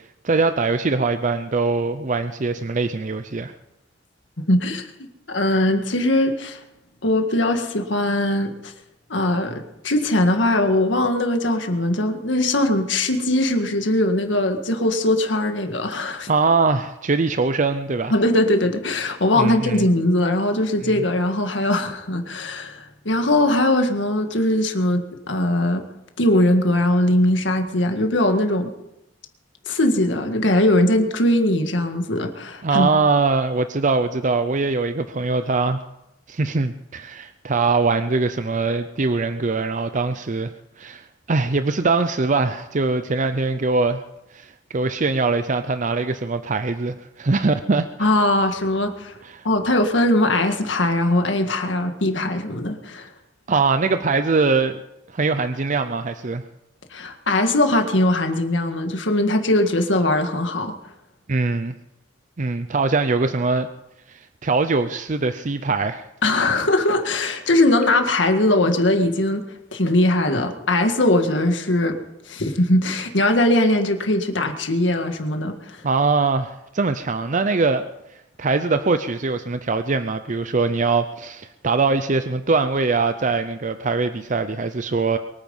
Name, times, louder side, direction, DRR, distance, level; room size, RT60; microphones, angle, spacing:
voice 1, 0.2-3.5 16.3-18.1 19.3-19.9 20.8-20.9 32.6-35.8 36.3-44.0 44.3-48.1 49.2-49.4 53.5-54.8 55.1-56.4 61.3-61.7 62.4-63.7 64.1-66.1 75.8-77.8 78.4-85.2, right 3 dB, 45° right, 10 dB, 0.6 m, -22 dB
voice 2, 4.4-4.9 5.3-6.6 7.0-8.7 9.1-16.3 18.1-25.8 26.2-28.7 29.7-32.9 48.0-49.2 49.4-53.1 56.9-60.7 66.2-69.5 69.7-72.0 72.3-75.8, left 1 dB, 85° left, 5 dB, 1.8 m, -20 dB
23.0 x 9.3 x 5.5 m, 0.88 s
head